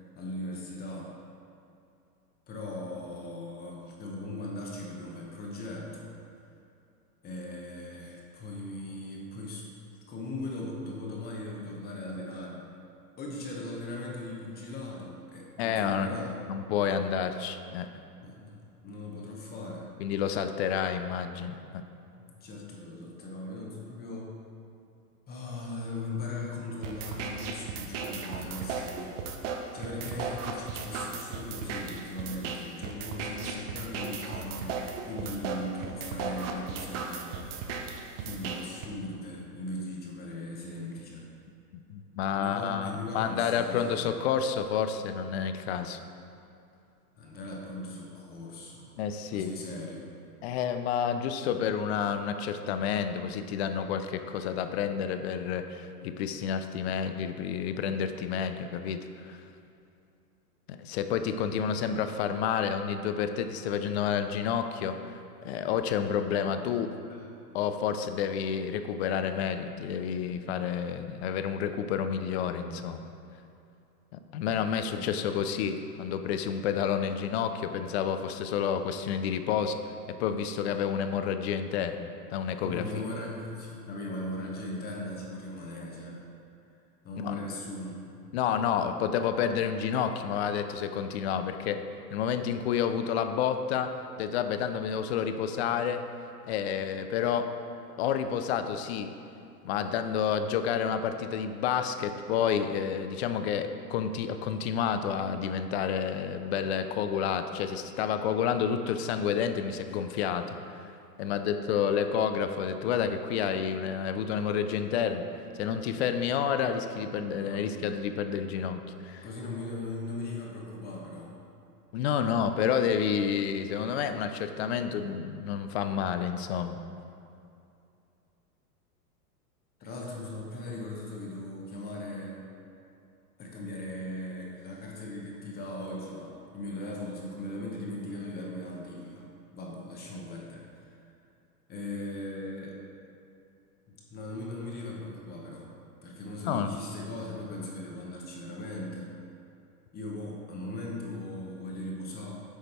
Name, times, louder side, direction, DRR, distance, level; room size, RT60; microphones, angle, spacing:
voice 1, 0.1-1.1 2.5-6.4 7.2-9.7 10.1-12.6 13.2-16.4 18.2-18.5 18.8-19.9 22.1-24.3 25.3-29.2 29.7-37.4 38.2-41.3 42.3-44.3 47.2-48.9 49.3-50.0 67.1-67.2 74.9-75.4 82.6-86.3 87.0-88.1 117.3-118.0 119.2-121.4 129.8-132.4 133.4-139.3 139.5-141.0 141.7-142.8 144.1-145.7 146.0-149.1 149.9-152.4, left 2 dB, 20° left, -1 dB, 0.9 m, -39 dB
voice 2, 15.6-16.2 16.5-17.9 20.0-21.8 41.9-46.0 49.0-49.5 50.4-59.4 60.7-65.0 65.4-66.9 67.5-73.1 74.3-79.8 80.1-82.9 87.2-87.4 88.3-91.8 92.1-96.0 96.5-97.5 98.0-99.1 99.6-110.6 111.2-115.3 115.5-119.3 121.9-126.8 146.4-146.7, left 8 dB, 45° left, 9 dB, 0.5 m, -29 dB
sound 1, 26.8-38.8, right 5 dB, 50° right, 0.8 m, -36 dB
8.1 x 5.0 x 4.3 m, 2.6 s
hypercardioid pair, 120°, 48 cm